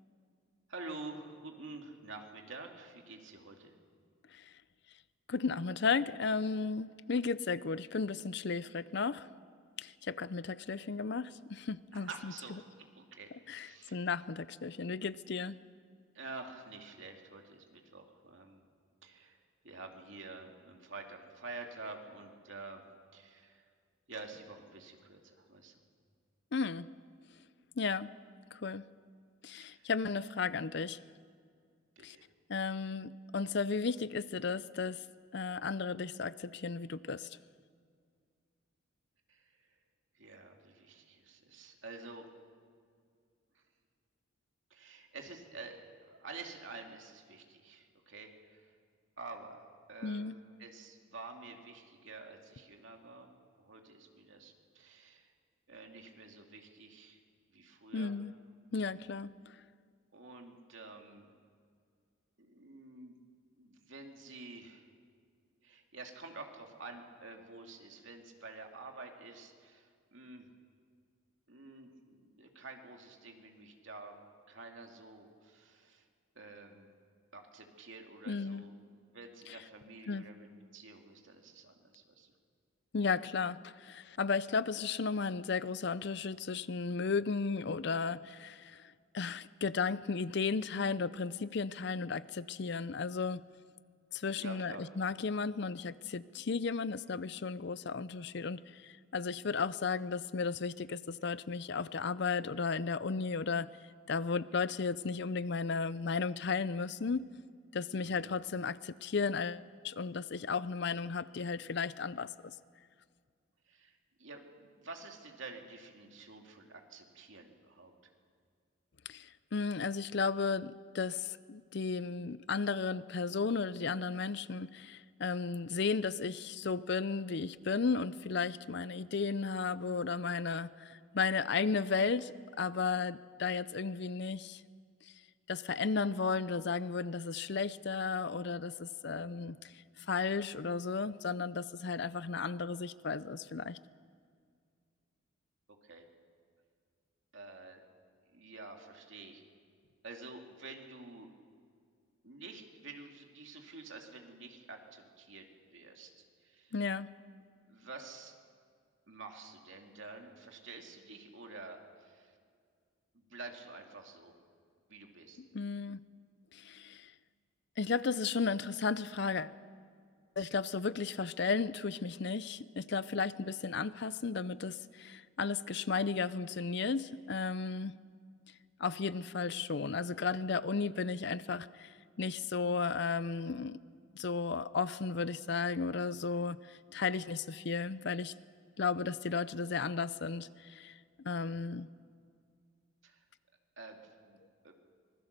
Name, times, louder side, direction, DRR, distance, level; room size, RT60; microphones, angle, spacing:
voice 1, 0.7-3.7 11.9-12.6 13.0-14.0 16.1-18.6 19.0-19.4 19.6-22.8 23.1-23.7 24.1-25.8 29.7-29.9 32.0-32.2 39.3-39.7 40.1-42.3 43.5-43.6 44.7-48.7 49.2-50.3 50.6-53.3 53.6-55.3 55.7-57.2 57.5-58.1 60.1-61.3 62.4-63.2 63.6-64.9 65.6-70.5 71.5-74.2 74.5-76.1 76.3-76.9 77.3-78.7 79.1-82.3 94.4-95.1 107.9-108.3 113.7-117.9 139.1-139.5 145.8-146.0 147.3-147.8 148.3-149.4 150.0-151.3 152.2-156.7 157.7-158.4 159.1-162.4 163.1-164.4 164.9-165.4 186.9-187.1 193.0-193.2 193.8-194.7, right 3 dB, 65° right, 3 dB, 2.5 m, -49 dB
voice 2, 5.3-9.3 9.8-12.3 13.5-15.6 26.5-26.9 27.8-28.1 28.5-28.8 29.4-31.0 32.0-32.2 32.5-35.0 35.3-37.3 50.0-50.4 57.9-58.3 58.7-59.5 78.3-78.6 80.1-80.2 82.9-88.8 89.1-93.4 94.1-103.7 104.1-107.3 107.7-112.5 119.1-134.6 135.5-139.6 140.1-143.8 156.7-157.1 165.4-166.0 166.5-167.1 167.8-169.5 170.4-177.9 178.8-181.9 182.2-183.8 184.1-188.3 188.8-190.9 191.2-191.9, left 5 dB, 55° left, 17 dB, 0.5 m, -34 dB
25.0 x 20.5 x 6.7 m, 2.1 s
head